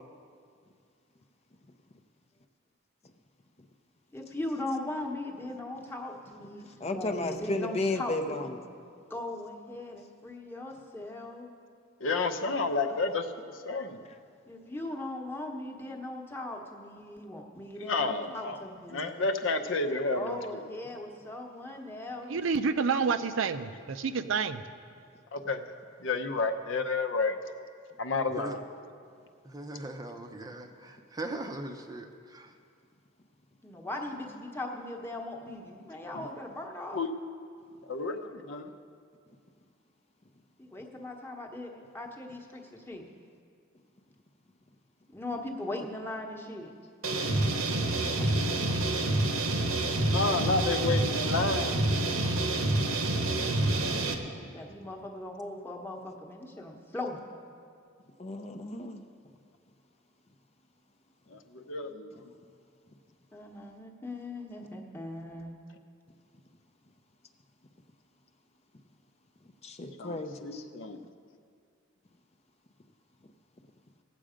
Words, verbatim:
If you don't want me, then don't talk to me. I'm talking about spin the beans, baby. Go ahead and free yourself. It don't sound like that. That's what it's saying. If you don't want me, then don't talk to me. You want me, then no, don't talk to me. Man, that can't tell you to have Go ahead with someone else. You need to drink along while she's singing, because she can sing. Okay. Yeah, you're right. Yeah, that's right. I'm out of line. Oh, God. Oh, shit. You know, why these bitches be talking to me if they don't want me? Man, y'all better burn off. Be wasting my time out there, out here these streets and shit. You know when people waiting in line and shit. Nah, not they waiting in line. Got these motherfuckers gonna hold for a motherfucker, man. This shit on the floor. Mm-hmm. Shit crazy.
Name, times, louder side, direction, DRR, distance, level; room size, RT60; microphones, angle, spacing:
voice 1, 4.1-6.7 6.9-8.6 9.1-11.5 14.5-19.1 20.1-22.4 33.6-37.0 40.6-43.0 45.1-46.7 54.5-57.2 63.3-65.5, left 2 dB, 10° left, 0 dB, 1.0 m, -39 dB
voice 2, 6.7-8.6 14.0-14.2 48.2-48.4 58.2-59.0 69.6-70.6, left 2 dB, 30° left, 6 dB, 0.5 m, -34 dB
voice 3, 12.0-13.3 13.6-14.0 17.8-18.6 18.9-20.6 25.3-25.6 26.0-27.4 28.0-28.6 36.1-36.3 36.9-37.1 37.9-38.7 50.1-51.8 61.3-62.1 70.0-71.0, left 3 dB, 65° left, 7 dB, 0.7 m, -30 dB
voice 4, 22.3-24.6, right 5 dB, 65° right, 11 dB, 0.5 m, -28 dB
voice 5, 29.4-32.5, right 2 dB, 20° right, 5 dB, 0.6 m, -40 dB
sound 1, 47.0-54.1, right 2 dB, 90° right, 1.1 m, -27 dB
18.0 x 7.5 x 5.0 m, 2.3 s
head